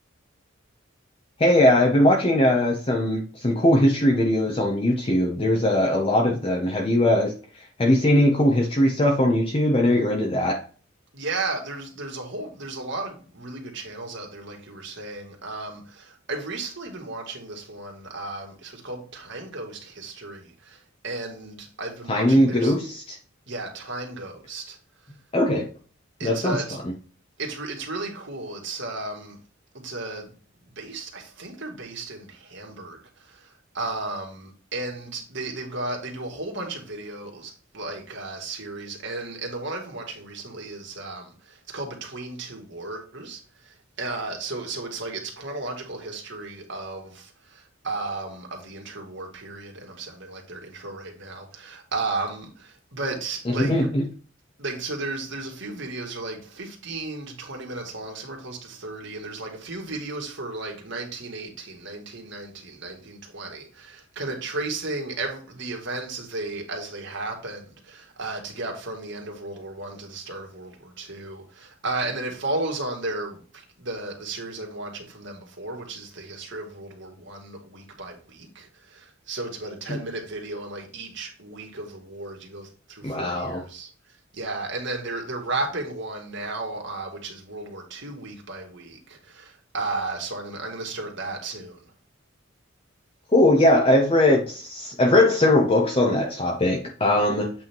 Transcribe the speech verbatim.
Hey, uh, I've been watching uh, some some cool history videos on YouTube. There's a, a lot of them. Have you uh, have you seen any cool history stuff on YouTube? I know you're into that. Yeah, there's there's a whole there's a lot of really good channels out there, like you were saying. Um, I've recently been watching this one. Um, so it's called Time Ghost History, and I've been watching. Time There's Ghost? yeah, Time Ghost. Okay, that It's uh, sounds it's fun. it's re- it's really cool. It's um it's uh, based. I think they're based in Hamburg. Um, and they they've got they do a whole bunch of videos like uh, series, and and the one I've been watching recently is um, it's called Between Two Wars. Uh, so so it's like it's chronological history of um, of the interwar period, and I'm sounding like their intro right now. Um, but like like so there's there's a few videos that are like fifteen to twenty minutes long, some are close to thirty, and there's like a few videos for like nineteen eighteen, nineteen nineteen, nineteen twenty, kind of tracing every, the events as they as they happened, uh, to get from the end of World War One to the start of World War Two, uh, and then it follows on their the the series I've been watching from them before, which is the history of World War One week by week. So it's about a ten minute video on like each week of the war as you go through four Wow. years. Yeah, and then they're they're wrapping one now, uh, which is World War Two week by week. Uh, so I'm gonna I'm gonna start that soon. Cool. Yeah, I've read I've read several books on that topic. Um,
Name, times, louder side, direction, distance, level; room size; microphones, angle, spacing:
voice 1, 1.4-7.3 7.8-10.6 22.1-23.2 25.3-25.7 26.2-26.6 53.6-54.0 79.9-80.0 83.0-83.6 93.3-97.5, left 1 dB, 30° left, 0.9 m, -20 dB
voice 2, 11.1-22.7 23.5-24.8 26.2-26.8 27.4-29.4 29.7-30.3 30.8-53.7 54.6-83.9 84.3-91.8, right 2 dB, 60° right, 2.0 m, -34 dB
8.2 x 3.6 x 4.5 m
head